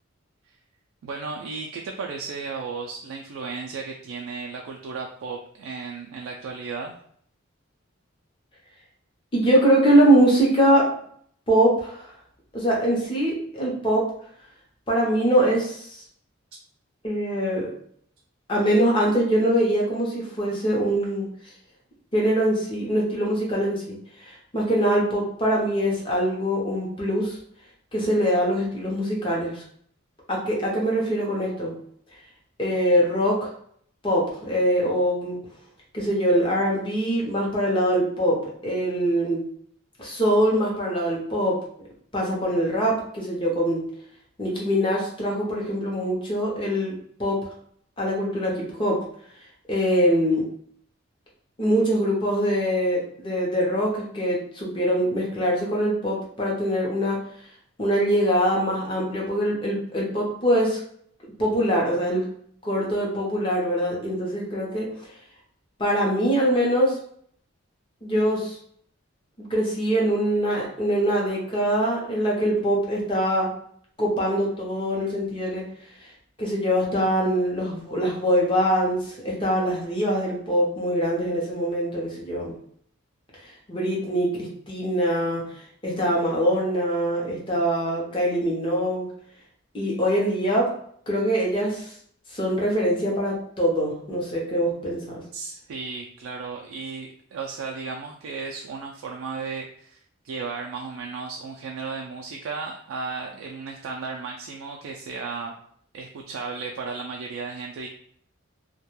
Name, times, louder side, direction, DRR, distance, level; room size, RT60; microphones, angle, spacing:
voice 1, 1.0-7.0 95.3-105.5 105.9-107.9, right 4 dB, 80° right, 0 dB, 0.3 m, -34 dB
voice 2, 9.3-10.9 11.5-12.1 12.5-14.1 14.9-16.0 17.0-17.7 18.5-21.3 22.1-27.4 27.9-29.6 30.3-31.8 32.6-33.5 34.0-35.4 35.9-39.4 40.0-41.6 42.1-43.8 44.4-46.9 47.2-47.4 48.0-49.0 49.7-50.5 51.6-57.2 57.8-60.8 61.4-62.3 62.6-65.1 65.8-67.0 68.0-68.6 69.4-73.5 74.0-75.7 76.0-76.1 76.4-82.5 83.4-89.1 89.7-90.7 91.1-91.9 92.3-95.2, equal, 25° left, -3 dB, 0.6 m, -23 dB
2.2 x 2.2 x 2.9 m, 0.64 s
head